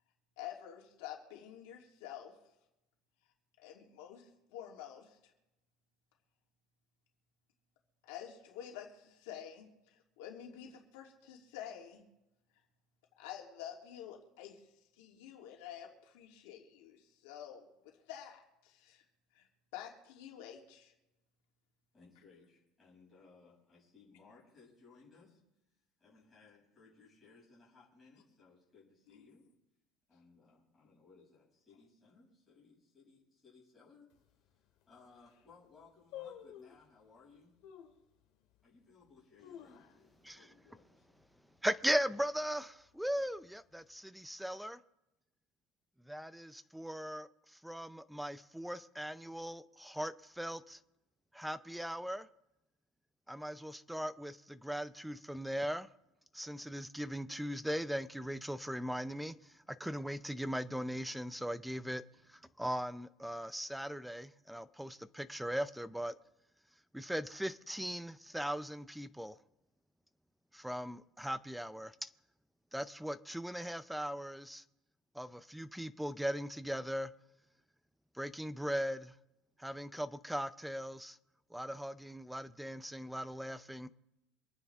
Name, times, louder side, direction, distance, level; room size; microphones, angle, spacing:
voice 1, 0.4-2.4 3.6-5.2 8.0-12.0 13.2-14.7 14.9-19.0 19.3-19.5 19.7-20.9 29.1-29.2, left 10 dB, 90° left, 3.1 m, -49 dB
voice 2, 21.9-25.4 26.0-29.5 30.1-34.1 34.5-37.5 38.6-41.2, left 4 dB, 15° left, 7.0 m, -62 dB
sound 1, 34.1-34.2 34.8-34.9 35.1-35.5 36.1-36.9 37.6-38.0 38.5-38.6 39.2-40.3 40.6-40.7 41.0-41.4 41.8-42.2 42.8-43.5 43.8-43.9, left 10 dB, 65° left, 2.6 m, -51 dB
voice 3, 41.6-44.8 46.0-50.8 51.3-52.3 53.3-55.9 56.3-66.1 66.9-69.4 70.5-72.1 72.7-74.6 75.1-77.1 78.1-79.2 79.6-81.2 81.5-83.9, equal, ahead, 0.5 m, -39 dB
26.5 x 9.5 x 3.6 m
cardioid pair, 155°, 0 cm